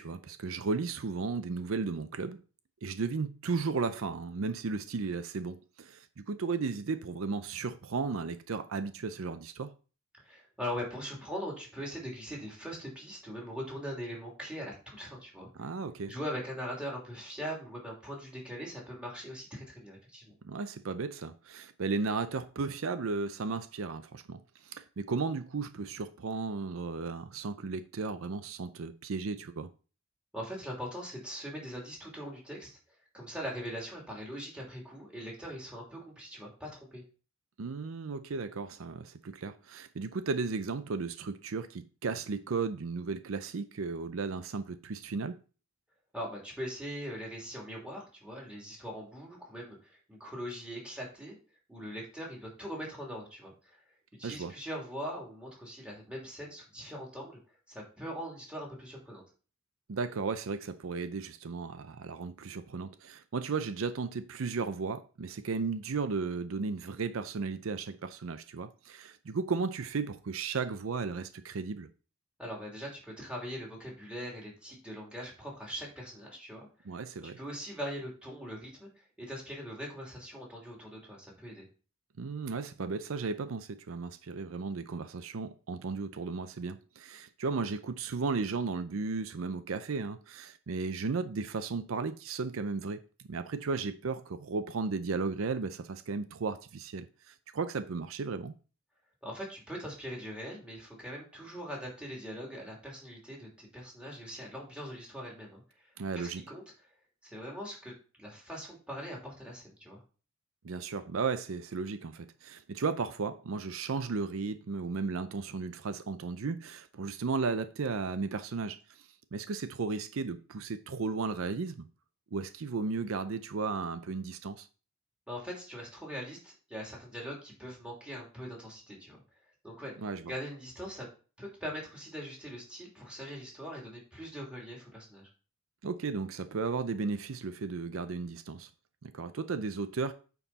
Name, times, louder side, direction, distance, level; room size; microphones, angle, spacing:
voice 1, 0.0-2.4 2.8-9.7 15.6-16.1 20.4-29.7 37.6-45.4 54.2-54.5 59.9-71.9 76.8-77.4 82.2-93.0 93.3-98.6 106.0-106.4 110.6-121.8 122.3-124.7 130.0-130.3 135.8-138.7 139.0-140.1, right 4 dB, 80° right, 0.5 m, -35 dB
voice 2, 10.2-15.7 16.1-20.3 30.3-32.8 33.1-37.0 46.1-51.4 51.7-53.8 54.2-57.4 57.7-59.2 72.4-76.7 77.4-81.7 99.2-106.6 107.2-107.9 108.2-110.0 125.3-129.2 129.6-129.9 130.3-131.1 131.4-135.3, equal, 5° right, 2.8 m, -41 dB
9.0 x 4.7 x 4.0 m
head